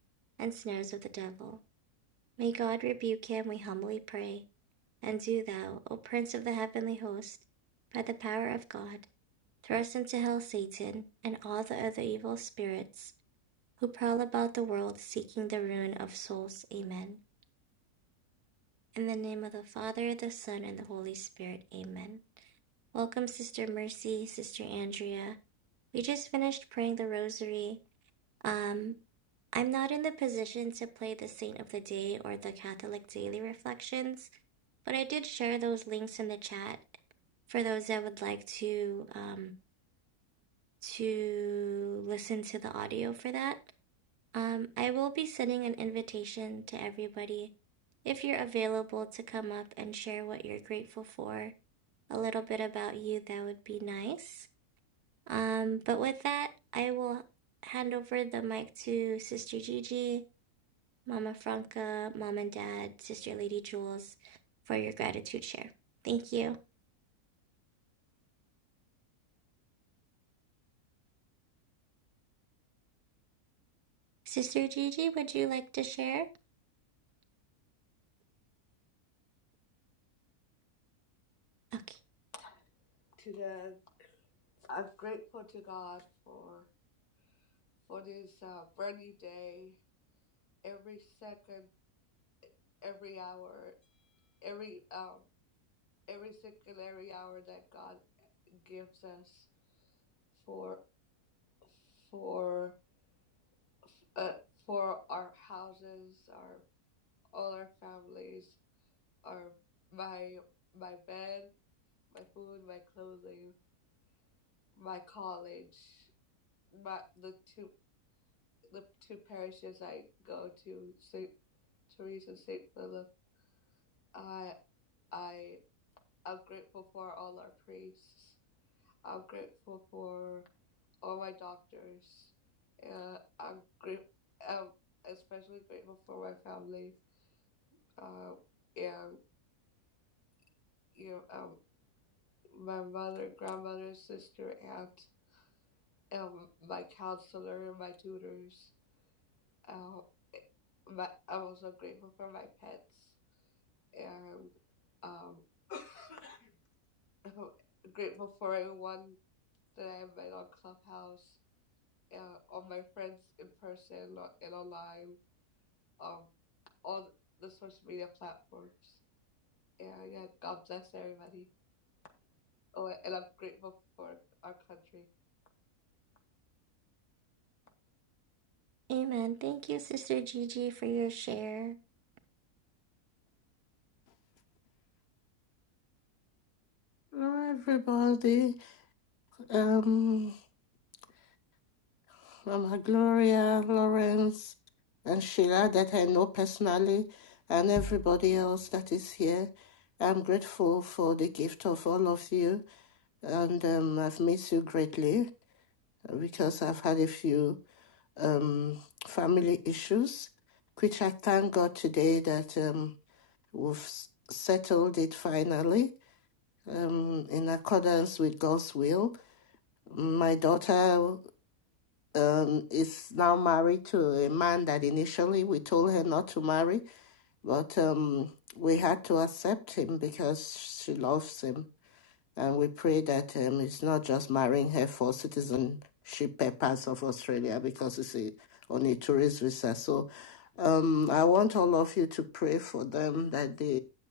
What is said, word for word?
and snares of the devil. May God rebuke him, we humbly pray. And do thou, O Prince of the heavenly host, by the power of God, thrust into hell Satan and all the other evil spirits who prowl about the world seeking the ruin of souls. Amen. In the name of the Father, the Son, and the Holy Spirit. Amen. Welcome, Sister Mercy, Sister Andrea. We just finished praying the Rosary. Um, I'm not in the position to play the Saint of the Day or the Catholic Daily Reflections, but I did share those links in the chat for those that would like to um, to listen to the audio for that. Um, I will be sending an invitation to everybody if you're available to come up and share what you're grateful for, a little bit about you. That would be nice. Um, but with that, I will hand over the mic to Sister Gigi, Mama Franca, Mom and Dad, Sister Lady Jules, for your gratitude share. Thank you. Sister Gigi, would you like to share? Okay. To the, I'm grateful to God for for this uh, brand new day. Every second, every hour, every um, every second, every hour that God gives us for for uh, for our houses, our all our families, our my my bed, my food, my clothing, my college, my the two the two parishes I go to, Saint Teresa, Saint Philip. I I I'm grateful for all our priests. I'm grateful for all my doctors. Uh, I'm great. I'm especially grateful for my family. Uh, and you know, um, my mother, grandmother, sister, aunt, um, my counselor, my tutors. Uh, my, I'm also grateful for my pets, and um, I'm grateful for everyone that I have met on Clubhouse, uh, all my friends in person and online, um, all the social media platforms. And yeah, God bless everybody. Oh, and I'm grateful for our country. Amen. Thank you, Sister Gigi, for your share. Hello, everybody. Um, Mama Gloria, Lawrence, and Sheila, that I know personally, and everybody else that is here. I'm grateful for the gift of all of you, and um, I've missed you greatly because I've had a few um, family issues, which I thank God today that um, we've settled it finally um, in accordance with God's will. My daughter um, is now married to a man that initially we told her not to marry, but um, we had to accept him because she loves him. And we pray that um, it's not just marrying her for citizenship purpose of Australia because it's a, on a tourist visa. So um, I want all of you to pray for them that they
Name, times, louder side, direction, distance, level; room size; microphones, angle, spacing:
voice 1, 0.4-1.6 2.4-4.4 5.0-7.4 7.9-9.0 9.6-13.1 13.8-17.2 18.9-22.2 22.9-25.4 25.9-27.8 28.4-29.0 29.5-34.3 34.9-36.8 37.5-39.5 40.8-43.6 44.3-47.5 48.0-51.5 52.1-54.5 55.3-57.2 57.6-60.2 61.1-64.4 64.7-65.7 66.0-66.6 74.3-76.3 81.7-82.0 178.9-181.8, right 8 dB, 80° right, 1.5 m, -35 dB
voice 2, 83.2-84.2 84.7-86.6 87.9-89.8 90.6-91.7 92.4-92.5 92.8-93.7 94.4-95.2 96.1-99.4 100.5-100.8 101.7-102.7 103.8-104.4 104.7-106.6 107.3-108.5 109.2-109.6 109.9-110.4 110.7-111.5 112.1-113.5 114.8-116.1 116.7-117.7 118.7-121.3 122.0-123.1 124.1-124.5 125.1-125.6 126.2-128.3 129.0-130.4 131.0-132.3 132.8-134.0 134.4-134.7 135.0-136.9 138.0-138.4 138.8-139.2 140.9-141.6 142.5-145.1 145.3-145.5 146.1-148.7 149.6-150.0 150.3-150.4 150.9-153.1 153.9-154.5 155.0-155.4 155.7-156.5 157.2-157.5 157.8-159.2 159.8-161.4 162.1-165.2 166.0-166.3 166.8-167.1 167.4-169.0 169.8-171.5 172.7-173.7 174.0-174.2 174.4-175.1, left 6 dB, 80° left, 2.3 m, -45 dB
voice 3, 187.1-188.8 189.4-190.4 192.2-194.5 195.0-199.7 200.0-202.8 203.2-205.3 206.1-207.6 208.2-210.3 210.8-212.9 213.5-215.9 216.7-219.2 219.9-221.2 222.1-227.0 227.4-228.3 228.6-231.7 232.4-235.8 236.1-238.3 238.7-243.8, left 7 dB, 50° left, 1.0 m, -29 dB
sound 1, 197.8-198.7, left 1 dB, 20° left, 0.5 m, -40 dB
17.0 x 7.3 x 2.3 m
omnidirectional pair, 1.6 m